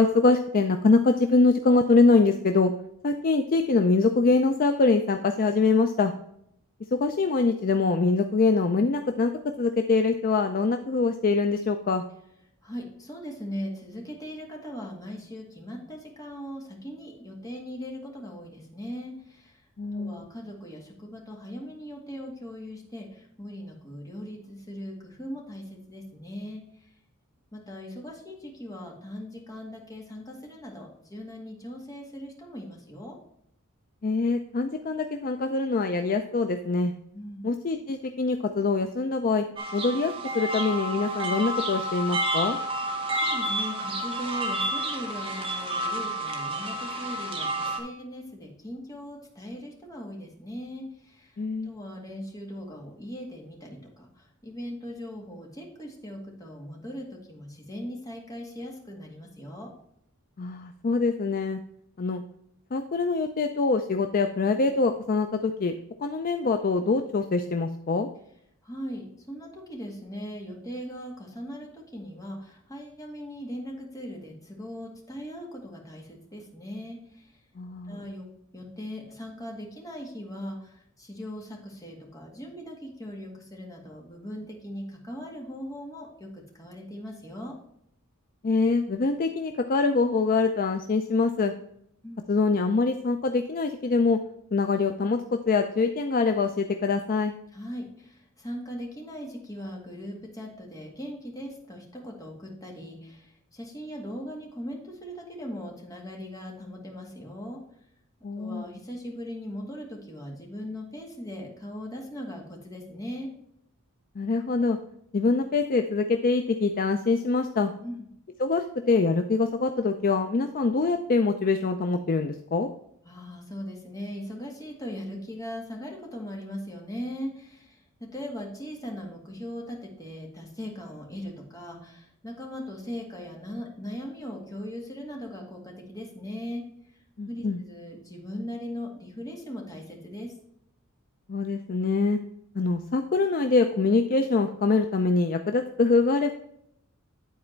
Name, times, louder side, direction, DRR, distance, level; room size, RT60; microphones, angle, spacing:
voice 1, 0.0-2.7 3.0-6.1 6.9-9.3 9.6-12.0 19.8-20.2 34.0-36.9 37.4-39.4 39.7-42.6 51.4-51.7 60.4-61.6 62.0-62.2 62.7-65.8 66.0-68.1 77.6-78.0 88.4-91.5 92.3-94.2 94.5-97.3 108.2-108.6 114.2-114.8 115.1-117.7 118.4-122.7 137.2-137.6 141.3-142.2 142.5-146.3, left 3 dB, 40° left, 6 dB, 0.5 m, -24 dB
voice 2, 12.6-19.6 19.9-26.6 27.5-33.2 37.1-37.5 43.2-59.7 68.6-77.3 77.9-78.3 78.5-87.5 92.0-92.3 97.5-107.6 108.4-113.3 117.8-118.1 123.1-127.8 128.1-136.6 137.3-140.3, equal, 15° left, -1 dB, 2.0 m, -39 dB
sound 1, 39.6-47.8, right 1 dB, 25° right, 1.2 m, -30 dB
10.5 x 4.2 x 4.4 m, 0.73 s
head